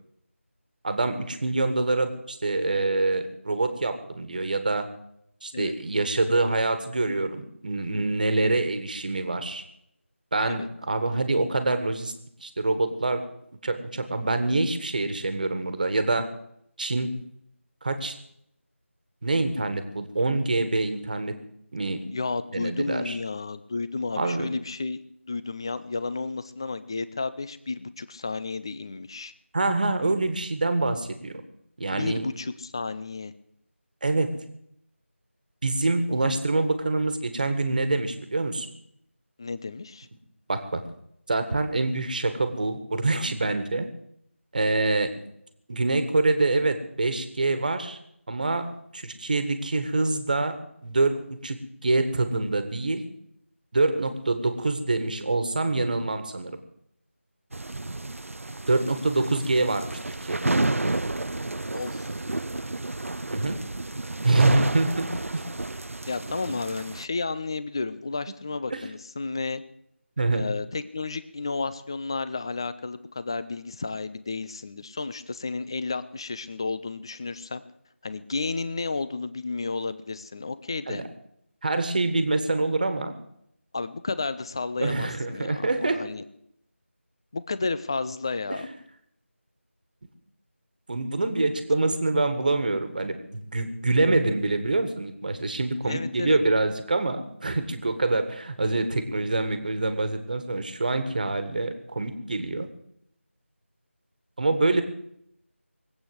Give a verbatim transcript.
Adam üç milyon dolara işte e, robot yaptım diyor ya da işte Evet. yaşadığı hayatı görüyorum. N- nelere erişimi var. Ben Evet. abi hadi o kadar lojistik işte robotlar uçak uçak ben niye hiçbir şeye erişemiyorum burada? Ya da Çin kaç ne internet bu? on gigabayt internet mi Ya duydum onu denediler? ya. Duydum abi. Abi Şöyle bir şey duydum. Ya- yalan olmasın ama G T A beş bir buçuk saniyede inmiş. ha ha öyle bir şeyden bahsediyor. Bir Yani buçuk saniye. evet. Bizim Ulaştırma Bakanımız geçen gün ne demiş biliyor musun? Ne demiş? Bak bak. Zaten en büyük şaka bu buradaki bence. Ee, Güney Kore'de evet beş G var ama Türkiye'deki hız da dört buçuk G tadında değil. dört nokta dokuz demiş olsam yanılmam sanırım. dört nokta dokuz G varmış Türkiye'de. Of. Hı hı. Ya tamam abi ben şeyi anlayabiliyorum. Ulaştırma Bakanısın ve Hı hı. e, teknolojik inovasyonlarla alakalı bu kadar bilgi sahibi değilsindir. Sonuçta senin elli altmış yaşında olduğunu düşünürsem hani G'nin ne olduğunu bilmiyor olabilirsin. Okey Hani de her şeyi bilmesen olur ama abi bu kadar da sallayamazsın ya ama hani bu kadarı fazla ya. Bunun, bunun bir açıklamasını ben bulamıyorum. Hani gü- gülemedim bile biliyor musun ilk başta. Şimdi komik Evet, evet. geliyor birazcık ama çünkü o kadar az önce teknolojiden teknolojiden bahsettikten sonra şu anki haliyle komik geliyor. Ama böyle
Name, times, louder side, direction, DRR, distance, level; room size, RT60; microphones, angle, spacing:
voice 1, 0.8-4.9 5.4-9.6 10.3-12.1 12.4-13.2 13.6-16.3 16.8-17.1 17.8-18.1 19.2-21.3 21.7-22.1 22.5-23.2 24.2-24.5 29.5-31.4 31.8-32.3 34.0-34.4 35.6-38.7 40.5-40.8 41.3-43.9 44.5-45.1 45.7-48.0 48.3-50.6 50.8-53.0 53.7-56.5 58.7-60.5 63.3-63.6 64.2-65.4 68.7-68.8 70.2-70.4 80.9-81.0 81.6-83.1 84.8-86.1 88.5-88.7 90.9-102.7 104.4-104.8, right 2 dB, 40° right, 9 dB, 1.7 m, -25 dB
voice 2, 22.1-25.0 25.3-29.3 31.9-33.3 39.4-40.1 61.7-62.2 66.1-69.6 70.3-77.6 78.0-81.0 83.7-86.2 87.3-88.7 95.9-96.4, left 3 dB, 20° left, 14 dB, 0.5 m, -32 dB
sound 1, 57.5-67.0, right 2 dB, 80° right, 0.6 m, -31 dB
21.0 x 8.5 x 7.9 m, 0.73 s
figure-of-eight pair, 170°, 7 cm